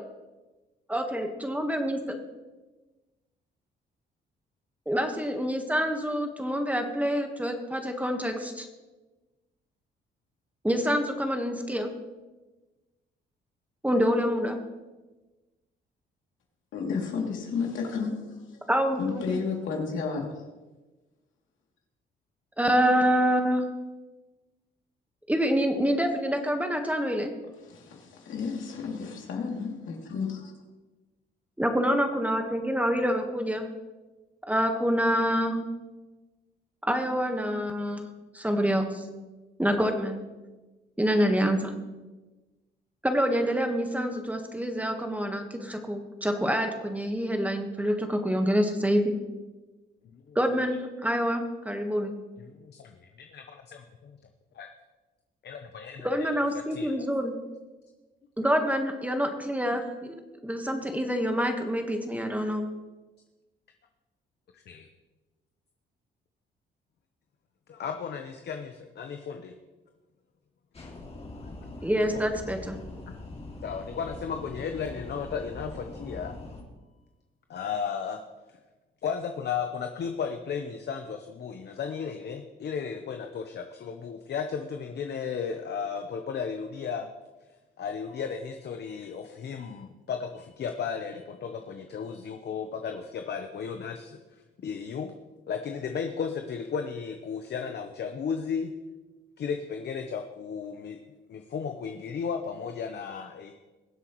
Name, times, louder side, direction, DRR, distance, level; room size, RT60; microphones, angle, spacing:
voice 1, 0.9-2.0 4.9-8.7 10.6-11.9 13.8-14.6 18.7-19.2 22.6-23.6 25.3-27.3 31.6-33.7 34.5-35.6 36.8-38.1 38.3-39.0 39.6-40.2 41.0-41.7 43.0-49.1 50.3-52.2 56.0-57.4 58.4-62.7 71.8-72.8, equal, 5° right, 5 dB, 1.4 m, -26 dB
voice 2, 16.7-18.6 19.0-20.5 27.6-30.5, left 5 dB, 75° left, -1 dB, 2.8 m, -32 dB
voice 3, 50.0-50.4 52.4-54.1 54.5-54.7 55.4-56.3 56.7-57.0 64.5-64.9 67.7-69.6 72.1-72.2 73.6-76.3 77.5-78.2 79.0-87.1 87.8-95.1 95.5-98.7 99.4-101.0 101.3-103.5, left 6 dB, 55° left, 5 dB, 1.0 m, -34 dB
sound 1, 70.7-76.6, left 2 dB, 30° left, 2.6 m, -42 dB
22.0 x 7.7 x 3.1 m, 1.2 s
cardioid pair, 90°, 20 cm